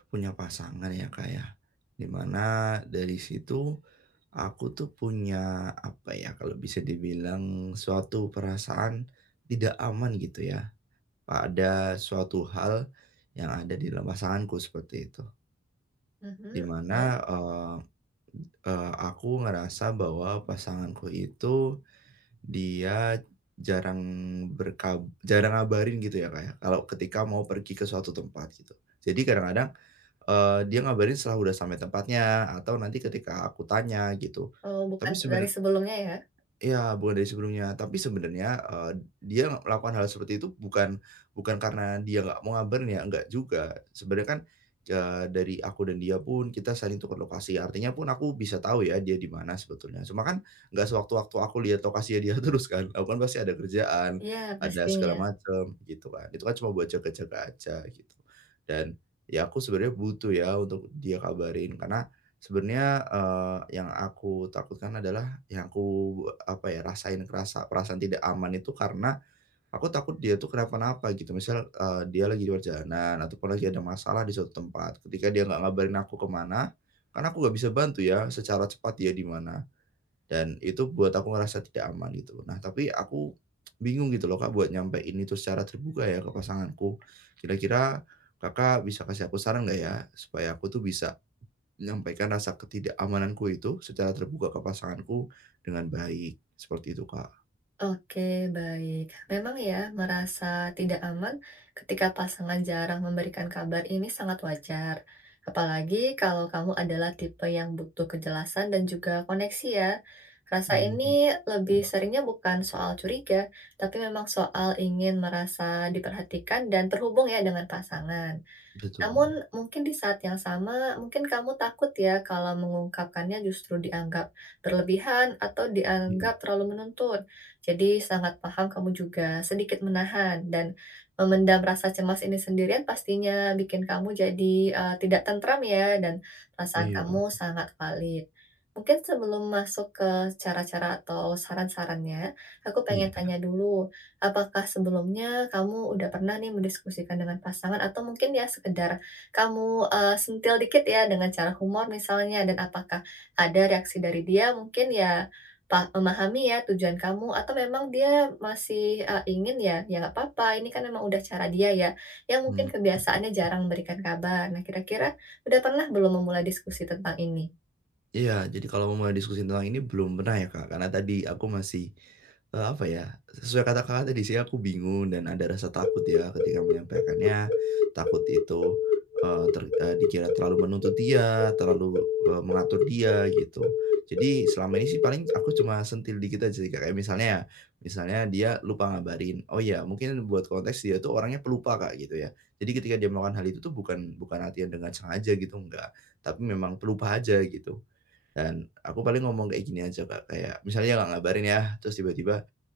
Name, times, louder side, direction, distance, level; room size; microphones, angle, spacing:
voice 1, 0.0-1.5 2.0-3.8 4.3-9.1 9.5-10.7 11.3-12.9 13.4-15.3 16.5-17.8 18.3-21.8 22.5-23.2 23.6-28.5 29.1-29.7 30.3-34.5 35.0-35.5 36.6-44.4 44.9-57.9 58.7-58.9 59.3-62.1 62.5-69.2 69.7-76.7 77.1-79.6 80.3-83.3 83.8-87.0 87.4-88.0 88.4-91.1 91.8-95.3 95.6-96.3 96.7-97.3 110.7-111.1 111.7-111.8 118.7-119.2 126.1-126.3 136.7-137.2 142.9-143.1 162.5-162.7 168.1-178.8 179.2-192.3 192.6-195.9 196.2-197.8 198.4-202.4, right 4 dB, 45° right, 0.4 m, -29 dB
voice 2, 16.2-16.6 16.9-17.1 34.6-36.2 54.2-55.2 97.8-101.6 101.9-105.0 105.5-118.6 119.0-138.2 138.8-167.5, right 1 dB, 10° right, 0.7 m, -28 dB
sound 1, 175.8-185.6, left 7 dB, 70° left, 1.1 m, -25 dB
2.3 x 2.1 x 2.7 m
head